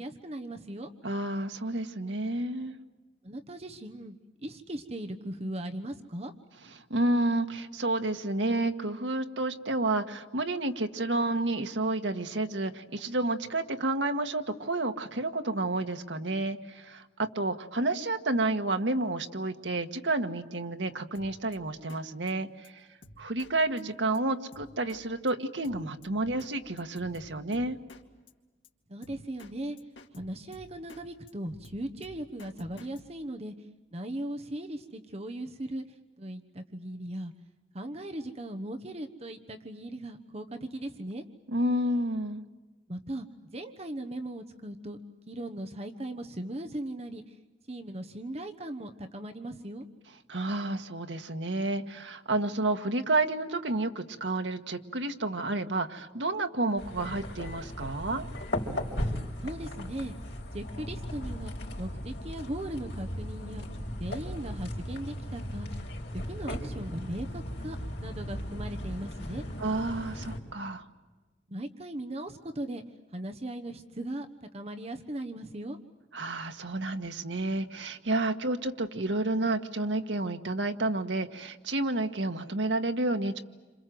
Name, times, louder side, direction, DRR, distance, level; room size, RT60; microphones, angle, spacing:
voice 1, 0.0-0.9 3.2-6.3 28.9-29.8 30.1-33.5 33.9-37.3 37.7-41.2 42.9-45.0 45.3-47.4 47.7-49.9 59.4-60.1 60.5-63.7 64.0-65.8 66.1-69.5 71.5-72.8 73.1-75.8, right 1 dB, 35° right, 6 dB, 1.1 m, -38 dB
voice 2, 1.0-2.8 6.9-22.9 23.2-27.8 41.5-42.4 50.3-58.3 69.6-70.8 76.1-83.4, right 2 dB, 80° right, 6 dB, 1.6 m, -30 dB
Drum kit, 21.1-21.6 21.9-22.0 22.3-22.4 22.6-22.7 23.0-23.5 23.8-23.9 24.1-24.2 24.5-25.0 25.3-25.4 25.6-26.5 26.8-28.0 28.3-28.4 28.6-28.7 29.0-29.5 29.8-31.0 31.3-33.0, left 1 dB, 85° left, 2.4 m, -51 dB
sound 1, 56.8-70.4, left 1 dB, 65° left, 4.5 m, -37 dB
28.5 x 27.0 x 7.8 m, 1.2 s
head